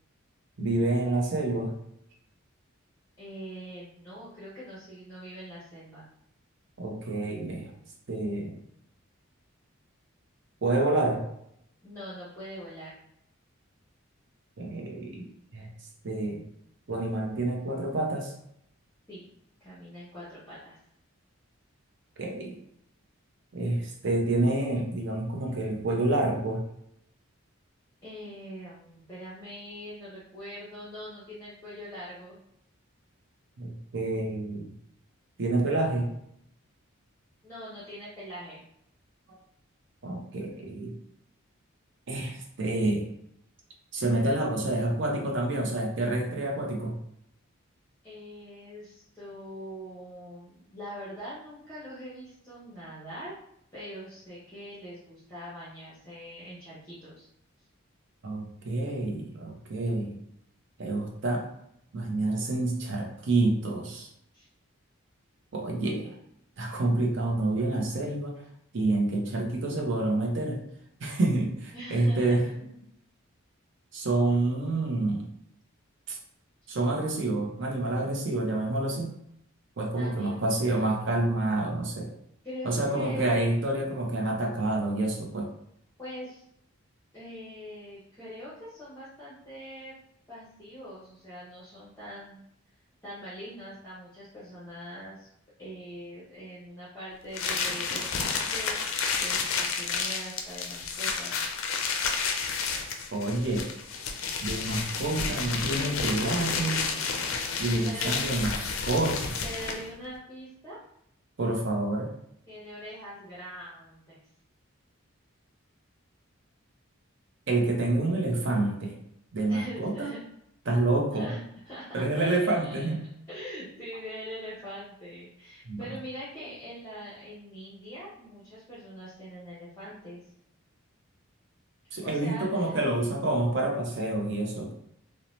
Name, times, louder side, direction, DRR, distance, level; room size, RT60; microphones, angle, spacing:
voice 1, 0.6-1.7 6.8-7.7 8.1-8.6 10.6-11.2 14.6-15.7 16.0-16.5 16.9-18.3 22.2-22.6 23.5-26.6 33.6-34.7 35.4-36.1 40.0-41.0 42.1-43.1 43.9-47.0 58.2-60.2 60.8-61.4 61.9-64.1 65.5-66.1 66.6-68.3 68.7-70.6 71.0-72.4 73.9-75.3 76.1-76.2 76.7-79.1 79.8-82.1 82.6-85.5 103.1-103.7 104.4-106.9 107.6-108.6 108.8-109.4 111.4-112.1 117.5-118.9 119.3-120.1 120.7-121.3 121.9-123.0 125.7-125.9 131.9-134.7, right 2 dB, 55° right, 1 dB, 0.5 m, -28 dB
voice 2, 3.2-6.0 11.8-13.0 19.1-19.2 19.6-20.8 28.0-32.4 37.4-38.6 48.0-53.3 53.7-57.3 64.3-64.5 71.7-72.8 79.9-80.6 82.4-83.4 86.0-86.4 87.1-90.0 90.3-92.4 93.0-95.3 95.6-98.8 99.2-101.4 107.8-108.3 109.4-110.8 112.5-114.2 119.5-120.2 121.1-123.0 123.3-130.2 132.0-132.8, equal, 10° left, -11 dB, 0.7 m, -43 dB
sound 1, 97.3-109.9, left 5 dB, 65° left, 0.4 m, -31 dB
2.7 x 2.0 x 3.0 m, 0.74 s
head